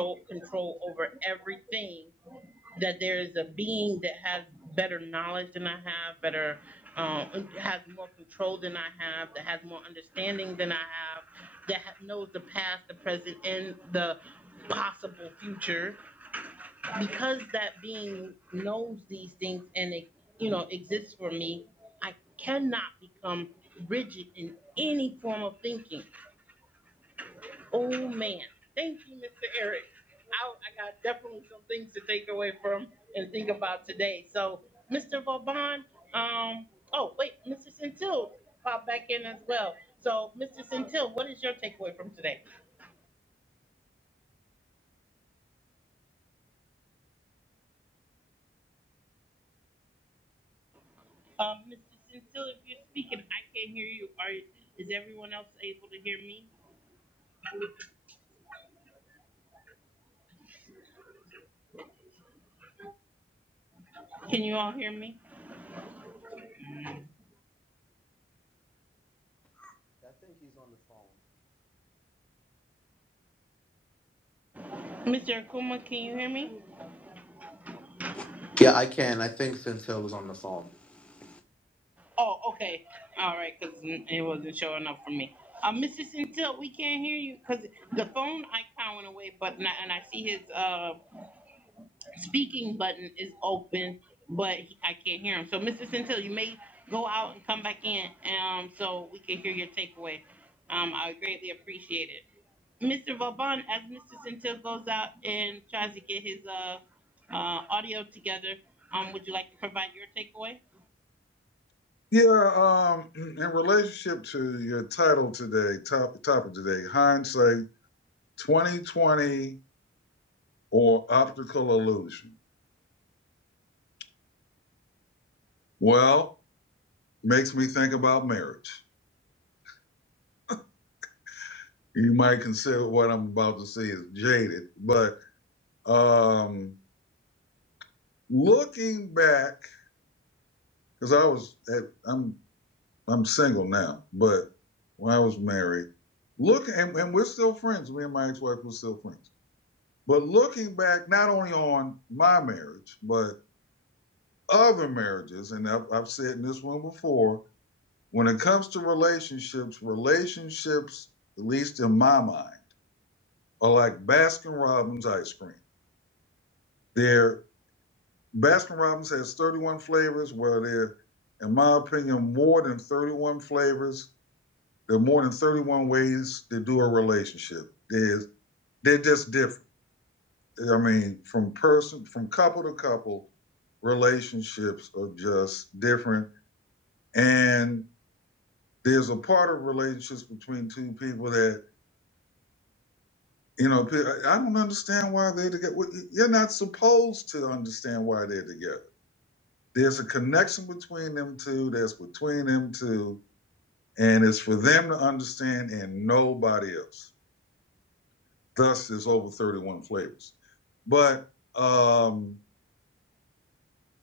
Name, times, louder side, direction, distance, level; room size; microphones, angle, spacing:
voice 1, 0.0-20.0 20.4-22.1 22.4-22.9 23.2-23.5 23.7-26.3 27.2-29.9 30.3-34.6 34.9-36.6 36.9-38.4 38.6-42.9 51.4-51.8 52.1-54.4 54.8-56.5 57.4-57.9 58.5-58.6 60.5-60.8 61.3-61.5 61.7-61.9 62.6-62.9 63.9-67.1 74.5-78.7 82.1-94.0 94.3-102.2 102.8-106.8 107.3-108.6 108.9-110.6, right 1 dB, 10° right, 0.5 m, -35 dB
voice 2, 78.6-80.6, equal, 5° left, 1.2 m, -25 dB
voice 3, 112.1-117.6 118.4-119.5 120.7-122.2 125.8-126.3 127.2-128.8 131.3-131.6 131.9-135.1 135.8-136.7 138.3-139.5 141.0-142.3 143.1-144.4 145.0-145.8 146.4-149.1 150.1-153.3 154.5-157.4 158.1-161.0 161.4-162.5 163.6-165.5 167.0-167.4 168.3-170.9 171.4-174.0 174.9-177.6 177.9-178.2 178.8-179.5 180.6-183.2 183.8-186.3 187.1-187.8 188.8-190.2 190.5-191.6 193.6-198.8 199.7-203.2 204.0-207.0 208.6-210.1 210.9-211.2 211.5-212.4, left 3 dB, 65° left, 0.9 m, -24 dB
12.0 x 5.1 x 3.4 m
head